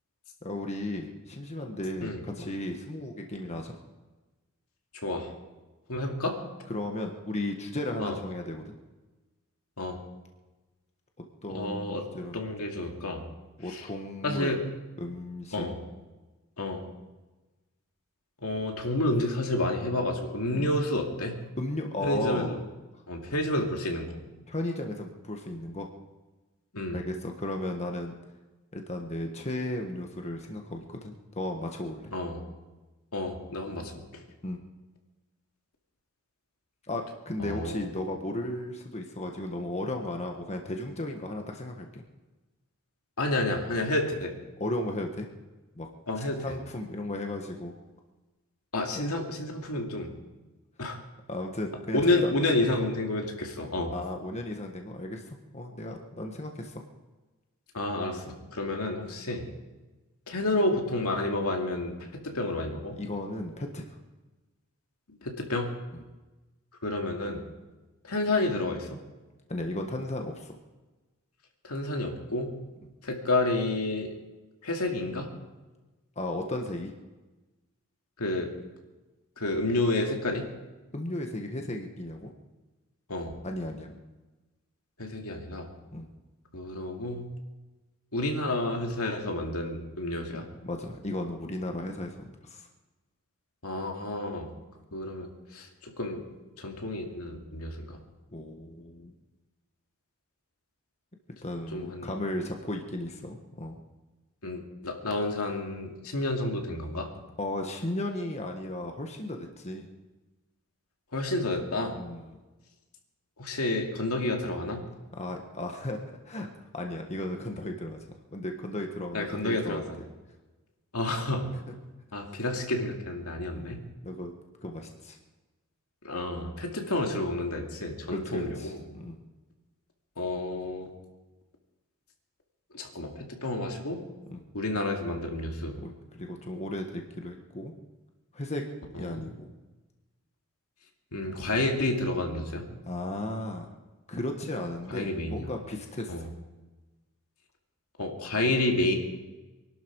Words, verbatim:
야, 우리 심심한데 응, 같이 스무고개 게임이나 하자. 좋아. 한번 해볼까? 그러면 우리 주제를 하나 어, 정해야 되거든. 어, 어떤 어, 주제로 어떤 할까? 게 좋을까? 뭐 동물, 사실, 음식. 어, 어, 어, 동물 음식 사실 많이 해봐가지고. 음료수 어때? 음료, 편의점에서, 어, 어, 편의점에서 볼 수 있는 거. 편의점에서 볼 수 있는 거. 음, 알겠어. 그러면 나는 일단 내 최애 음료수를 생각하고 있거든. 너 맞춰볼래? 어, 어, 나 한번 맞춰볼게. 응. 아, 근데 혹시 어, 너가 모를 수도 있어가지고 너무 어려운 거 안 하고 그냥 대중적인 거 하나 딱 생각할게. 아니야, 아니야, 아니야, 해도 돼. 해. 어려운 거 해도 돼? 막 어, 해도 돼. 신상품 이런 거 해가지고. 아, 신상, 신상품은 좀, 아무튼 그냥 오 년, 오 년 적당히. 이상 된 거면 좋겠어. 어, 아, 오 년 이상 된 거 알겠어. 어, 내가 난 생각했어. 아, 알았어. 그러면은 혹시 캔으로 보통 많이 먹어? 아니면 페트병으로 많이 먹어? 이거는 페트. 페트병? 음. 그러면은 탄산이 들어가 있어. 아니야, 이건 탄산 없어. 탄산이 없고 색깔이 회색인가? 아, 어떤 색이? 그, 그 음료의 색깔이? 음료의 색이 회색이냐고? 어, 아니야, 아니야. 회색이 아니라 응, 그러고 우리나라 회사에서 만든 음료수야? 맞아. 이건 우리나라 회사에서 만들었어. 아, 그러면 조금 전통이 있는 음료수인가? 오, 일단 좀 뭐 한, 감을 잡고 있긴 있어. 어, 음, 나, 나온 지 한 십 년 정도 된 건가? 어, 십 년이 아니라 훨씬 더 됐지. 훨씬 더 됐다. 음, 혹시 건더기가 들어가나? 아, 아, 아니야. 이거는 건더기 들어가지 마. 근데 건더기 네, 들어가면 되게 건더기가 좋아할 듯. 들어갔어. 아, 아, 비락식게 생각했는데 아니었네. 음, 너 그거, 그거 맛있지. 어, 페트병을 주로 먹는다 했지. 그렇지, 전통 그렇지. 음료고. 음. 어, 잠깐만. 페트병을 마시고 음. 우리나라에서 만든 음료수. 오- 그리고 좀 오래됐기로 했고 회색이 아니고. 음, 과일이 들어간 음료수야? 아, 그렇지 않은데 과일이 메인이야. 뭔가 비슷했어. 어, 어, 과일이 메인?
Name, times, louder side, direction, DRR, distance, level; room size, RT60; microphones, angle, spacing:
voice 1, 0.4-3.8 6.7-8.7 11.4-12.4 13.6-14.5 15.0-15.6 20.5-20.7 21.6-22.5 24.5-25.9 26.9-28.1 28.7-32.1 34.4-34.6 36.9-42.0 44.6-45.3 45.8-45.9 46.3-47.7 51.3-52.3 53.9-56.8 63.0-64.0 65.9-66.0 69.5-70.6 76.1-76.9 80.9-82.3 83.4-83.9 85.9-86.1 90.6-92.7 98.3-99.1 101.4-103.8 107.4-109.9 111.9-112.2 115.2-116.0 116.3-116.5 116.7-118.0 118.3-119.9 123.5-124.3 124.6-125.2 128.1-129.1 134.3-134.4 135.8-137.7 138.3-138.6 138.9-139.5 142.9-143.7 144.1-146.3, left 1 dB, 30° left, 3 dB, 1.4 m, -35 dB
voice 2, 5.9-6.4 8.0-8.2 9.8-10.0 11.5-12.1 12.3-13.3 13.7-13.9 14.2-14.6 15.5-15.8 16.6-16.9 18.4-21.3 22.0-22.6 23.1-24.2 26.7-27.0 32.1-32.4 33.1-34.2 37.4-37.9 43.2-44.3 46.1-46.4 48.7-50.1 50.8-51.0 51.9-53.9 57.7-59.5 60.3-63.0 65.2-65.7 66.8-67.4 68.0-69.0 71.6-72.5 73.0-74.1 74.6-75.3 78.2-78.5 79.4-80.5 83.1-83.3 85.0-85.7 86.5-87.3 88.1-90.5 93.6-94.5 94.9-96.2 96.6-98.0 101.7-102.1 104.4-107.1 111.1-112.0 113.4-114.8 119.1-119.8 120.9-121.5 122.1-123.8 126.0-128.8 130.2-130.9 132.7-134.0 134.5-135.8 138.9-139.2 141.1-142.7 144.9-145.5 146.1-146.3 148.0-149.0, left 2 dB, 80° left, 2 dB, 2.4 m, -30 dB
24.0 x 12.0 x 4.7 m, 1.2 s
head